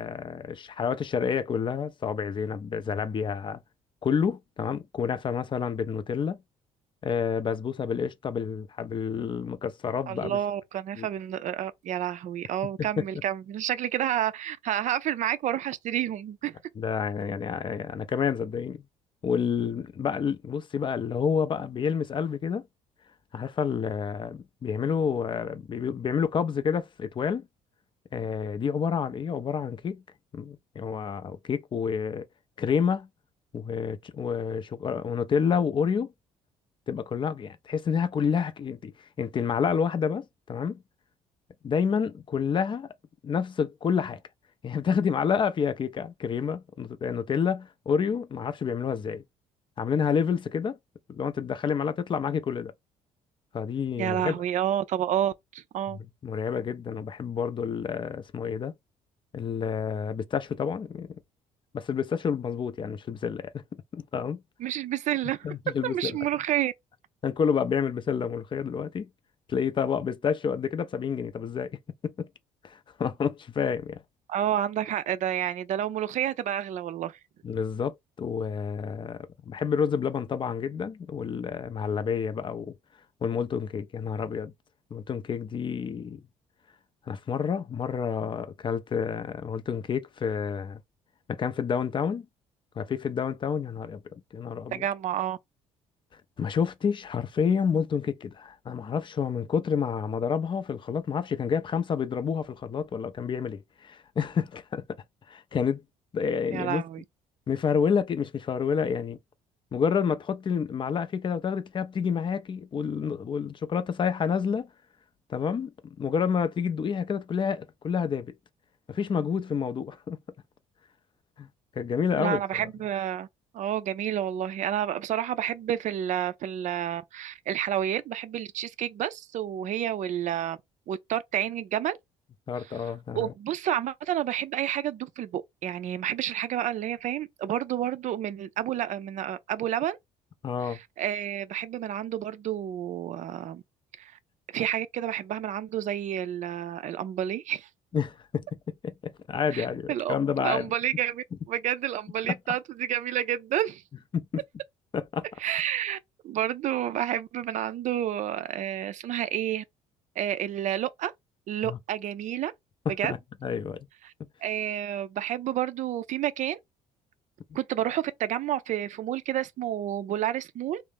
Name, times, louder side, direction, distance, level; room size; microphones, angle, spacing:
voice 1, 0.0-3.6 4.0-6.4 7.0-10.4 11.0-11.1 12.8-13.0 16.8-18.8 19.2-22.6 23.3-27.5 28.1-30.0 30.3-32.3 32.6-33.1 33.5-36.1 36.9-38.9 39.2-40.8 41.6-42.9 43.2-44.2 44.6-49.2 49.8-50.8 51.1-52.7 53.5-54.3 56.2-58.7 59.3-61.1 61.7-63.5 63.9-64.4 65.4-66.2 67.2-69.1 69.5-71.7 72.0-72.3 72.6-74.0 77.4-79.2 79.5-82.7 83.2-84.5 84.9-86.2 87.1-90.8 91.3-92.3 92.8-94.8 96.4-104.8 105.3-105.8 106.1-106.8 107.5-109.2 109.7-114.7 115.3-115.7 116.0-118.3 118.9-120.2 121.4-121.5 121.8-122.7 132.5-133.3 140.4-140.8 147.9-148.4 148.8-150.7 152.3-152.4 154.1-154.4 154.9-155.3 161.6-161.8 162.9-163.9, left 7 dB, 35° left, 0.5 m, -29 dB
voice 2, 10.1-16.6 54.0-56.0 64.6-65.4 65.8-66.7 74.3-77.2 94.7-95.4 106.5-107.0 122.2-123.3 123.5-130.6 130.9-132.0 132.6-140.0 140.6-143.6 144.0-144.1 144.5-147.7 149.5-153.8 155.4-156.0 156.2-159.6 160.2-161.1 161.5-162.5 163.0-163.1 164.0-164.1 164.4-166.6 167.5-170.8, right 11 dB, 55° right, 0.4 m, -30 dB
2.5 x 2.1 x 3.3 m
supercardioid pair, 65°, 15 cm